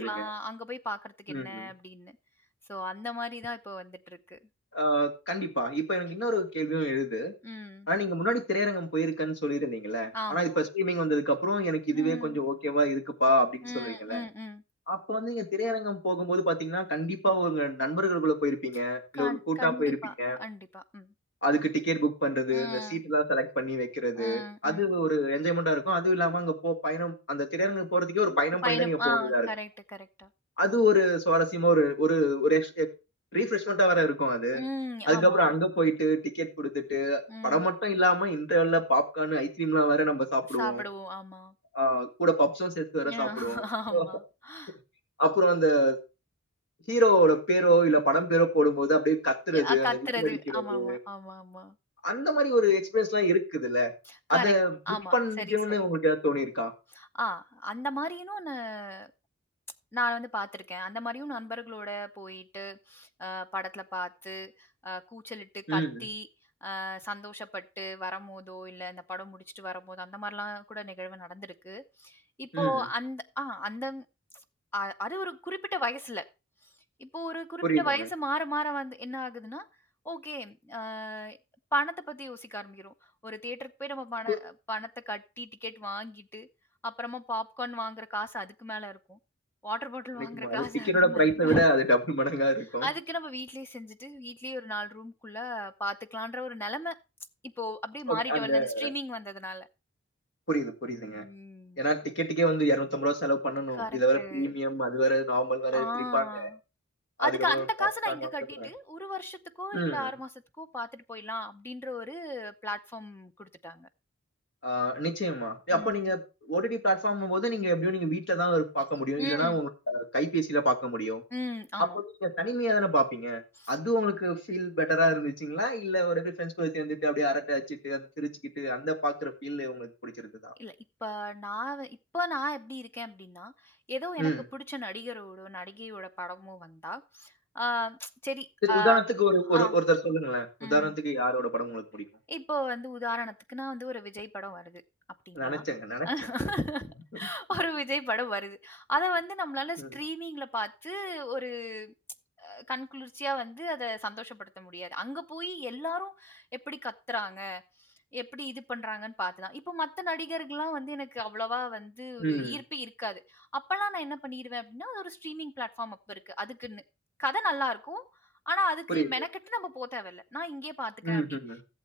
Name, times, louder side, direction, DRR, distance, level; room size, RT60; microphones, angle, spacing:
voice 1, 0.0-2.1 2.7-4.4 7.4-7.9 10.1-10.6 11.9-12.4 13.6-14.6 19.1-20.1 20.4-21.1 22.5-23.0 24.2-24.9 28.3-30.3 34.5-35.4 37.3-37.6 40.6-41.5 43.0-44.8 49.5-51.7 54.3-54.5 54.9-55.1 55.5-55.6 57.0-59.1 59.9-66.3 66.6-74.0 74.7-76.3 77.0-79.7 80.0-81.4 81.7-82.9 83.2-86.5 86.8-89.2 89.6-91.6 92.8-97.0 97.4-99.7 101.1-101.9 103.8-104.5 105.7-106.5 107.2-113.9 115.7-116.0 119.2-119.6 121.3-122.0 123.5-123.8 130.6-130.7 131.0-139.0 139.5-139.7 140.6-140.9 142.3-144.8 145.3-145.7 146.0-151.9 152.4-157.6 158.1-166.8 167.2-168.0 168.5-171.4, left 1 dB, 10° left, 10 dB, 0.6 m, -35 dB
voice 2, 1.3-1.7 4.7-7.3 7.9-14.2 14.9-20.4 21.4-29.5 30.6-32.9 33.3-34.6 35.1-40.8 41.7-43.6 43.9-44.1 45.2-46.0 46.9-49.9 50.2-51.0 52.0-53.9 54.3-54.7 55.1-56.7 65.7-66.0 72.5-72.8 77.6-77.8 84.3-84.4 90.3-92.9 98.1-98.9 100.5-101.3 101.8-105.9 106.1-106.5 107.2-108.1 108.6-108.7 109.7-110.1 114.6-121.2 121.9-123.4 123.7-128.3 128.6-130.5 134.2-134.4 138.6-142.0 145.3-146.1 149.8-149.9 162.2-162.6 168.9-169.1 171.0-171.6, equal, 55° left, 8 dB, 1.9 m, -26 dB
15.0 x 7.6 x 4.3 m, 0.29 s
head